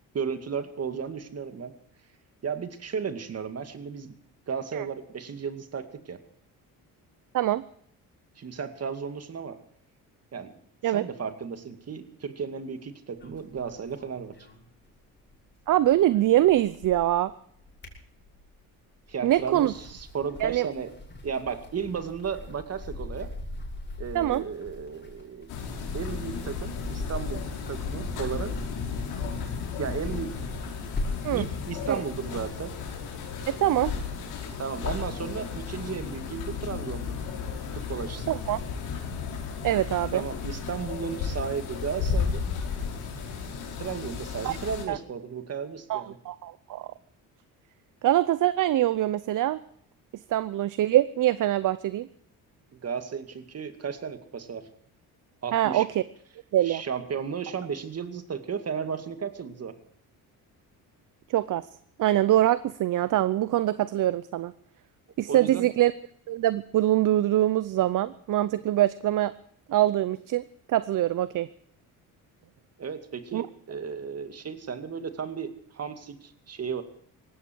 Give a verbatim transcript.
görüntüler olacağını düşünüyorum ben. Ya bir tık şöyle düşünüyorum ben. Şimdi biz Galatasaray olarak beşinci yıldızı taktık ya. Tamam. Şimdi sen Trabzonlusun ama yani evet. Sen de farkındasın ki Türkiye'nin en büyük iki takımı Galatasaray ile Fenerbahçe. Aa böyle diyemeyiz ya. Yani ne konu? Sporun kaç yani... tane... Ya bak il bazında bakarsak olaya. Tamam. Ee, en büyük takım İstanbul takımı olarak. Ya en büyük Hı. İstanbul'dur zaten. E tamam. Tamam. Ondan sonra ikinci en büyük il de Trabzon futbol açısından. Tamam. Evet abi. Tamam. İstanbul'un sahibi Galatasaray'dı. Trabzon'da sahibi Trabzonspor'dur. Bu kadar basit yani. Galatasaray niye oluyor mesela? İstanbul'un şeyi. Niye Fenerbahçe değil? Galatasaray çünkü kaç tane kupası var? altmış. Ha okey. Şampiyonluğu şu an beşinci yıldızı takıyor. Fenerbahçe'nin kaç yıldızı var? Çok az. Aynen doğru haklısın ya. Tamam bu konuda katılıyorum sana. İstatistiklerinde bulunduğumuz zaman mantıklı bir açıklama aldığım için katılıyorum. Okey. Evet peki e, şey sende böyle tam bir hamsik şeyi var.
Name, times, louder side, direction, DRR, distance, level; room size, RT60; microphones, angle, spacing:
voice 1, 0.1-1.7 2.4-4.2 4.5-6.2 8.4-9.6 10.3-10.5 10.9-14.4 19.1-20.9 21.2-23.3 24.0-25.5 25.9-28.5 29.8-30.4 31.3-32.7 34.6-37.1 37.7-38.4 40.1-42.4 43.8-46.2 52.7-54.7 55.4-55.8 56.6-59.8 65.3-65.7 72.8-76.8, right 6 dB, 40° right, 9 dB, 2.3 m, -34 dB
sound 1, 13.2-15.3 15.6-17.2 17.6-18.6 19.1-31.4, left 2 dB, 30° left, 6.3 m, -40 dB
voice 2, 15.7-17.3 19.2-19.7 20.4-20.7 24.1-24.4 31.2-31.4 31.9-32.0 33.5-33.9 38.3-38.6 39.6-40.2 44.4-44.6 44.9-45.0 45.9-46.9 48.0-49.6 50.3-52.1 55.5-55.9 56.5-56.8 61.3-61.6 62.0-64.5 65.2-65.9 66.3-69.3 69.7-71.5 73.3-73.5, right 13 dB, 60° right, 16 dB, 0.7 m, -24 dB
sound 2, 25.5-44.9, left 6 dB, 90° left, 5.1 m, -34 dB
19.0 x 15.5 x 4.6 m, 0.63 s
cardioid pair, 90°, 36 cm